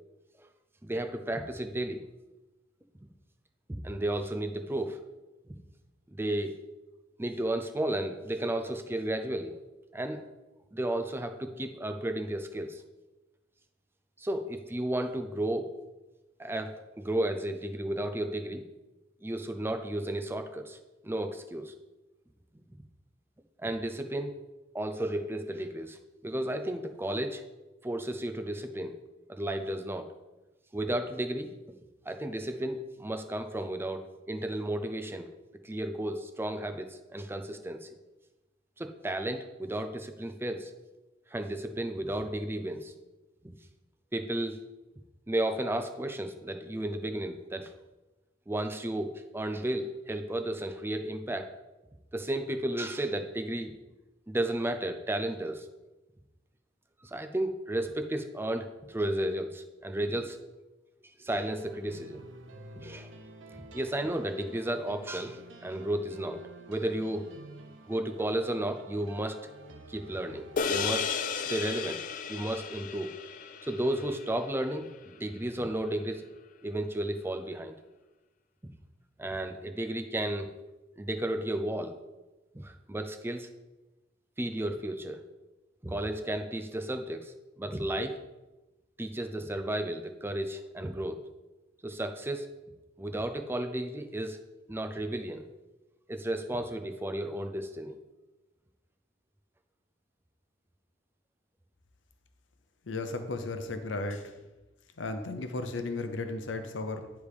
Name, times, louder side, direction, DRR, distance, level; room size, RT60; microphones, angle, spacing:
voice 1, 0.8-2.0 3.0-3.1 3.7-5.0 5.5-5.6 6.1-6.6 7.2-9.6 9.9-10.2 10.7-12.8 14.2-15.8 16.4-18.7 19.2-20.8 21.0-21.7 22.6-22.7 23.6-24.4 24.7-26.0 26.2-27.5 27.8-29.0 29.3-30.1 30.7-31.5 32.1-35.3 35.6-37.9 38.8-40.7 41.3-42.9 43.4-43.5 44.1-44.6 45.3-47.7 48.5-51.5 52.1-53.7 54.3-55.7 57.0-60.4 61.2-62.3 62.8-63.1 63.7-66.4 66.7-67.4 67.9-69.4 69.9-71.2 71.5-72.0 72.3-73.2 73.6-76.3 76.6-77.8 79.2-80.5 81.0-82.0 82.5-83.5 84.4-85.2 85.8-88.2 89.0-91.2 91.8-92.5 93.0-94.4 94.7-95.4 96.1-98.0, right 1 dB, 10° right, 7 dB, 0.5 m, -33 dB
Broken Fable, 61.3-71.0, right 2 dB, 85° right, 0.8 m, -49 dB
sound 1, 70.6-75.1, left 6 dB, 45° left, 0.4 m, -34 dB
voice 2, 102.9-104.3 105.0-107.1, left 2 dB, 75° left, 7 dB, 0.7 m, -35 dB
9.9 x 3.5 x 4.9 m, 1.1 s
head